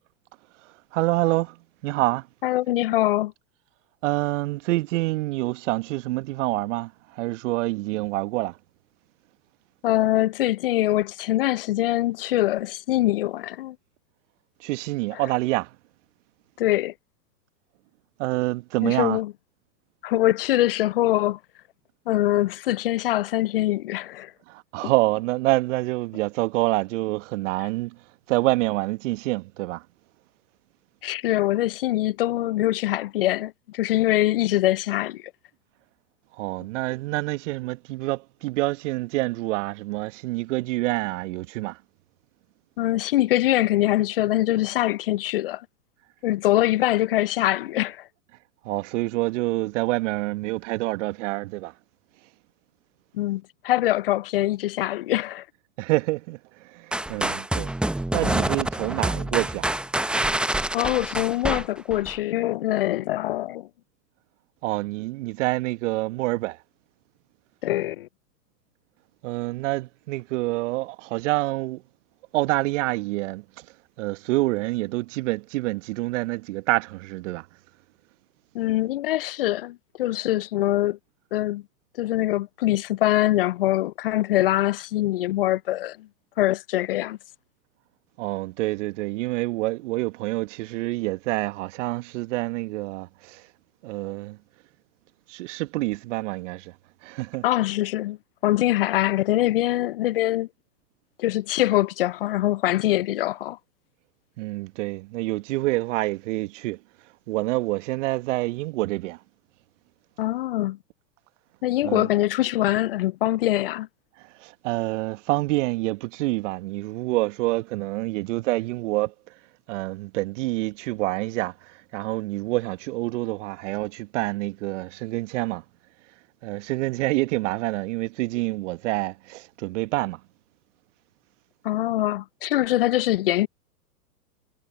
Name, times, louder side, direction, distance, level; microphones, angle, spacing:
voice 1, 0.9-1.6 1.8-2.3 4.0-8.6 14.6-15.7 18.2-19.2 24.5-28.0 28.3-29.8 36.4-41.8 48.6-51.7 55.8-57.7 58.1-59.7 64.6-66.6 69.2-71.8 72.3-73.6 74.0-77.5 88.2-93.4 93.8-94.4 95.3-96.7 97.0-97.4 104.4-106.8 107.3-109.2 111.8-112.1 114.4-119.1 119.7-125.6 126.4-130.2, right 20 dB, 45° right, 1.5 m, -27 dB
voice 2, 2.4-3.3 9.8-13.8 15.1-15.2 16.6-16.9 18.8-19.3 20.0-21.4 22.1-24.3 31.0-35.2 42.8-45.7 46.2-48.1 53.1-55.4 60.7-63.7 67.6-68.1 78.5-81.0 81.3-81.6 82.0-86.1 86.4-87.2 97.4-98.2 98.4-100.5 101.2-103.6 110.2-110.8 111.6-113.9 131.6-133.5, left 15 dB, 40° left, 0.4 m, -23 dB
sound 1, 56.9-62.2, right 1 dB, ahead, 1.0 m, -26 dB
figure-of-eight pair, 105°, 50 cm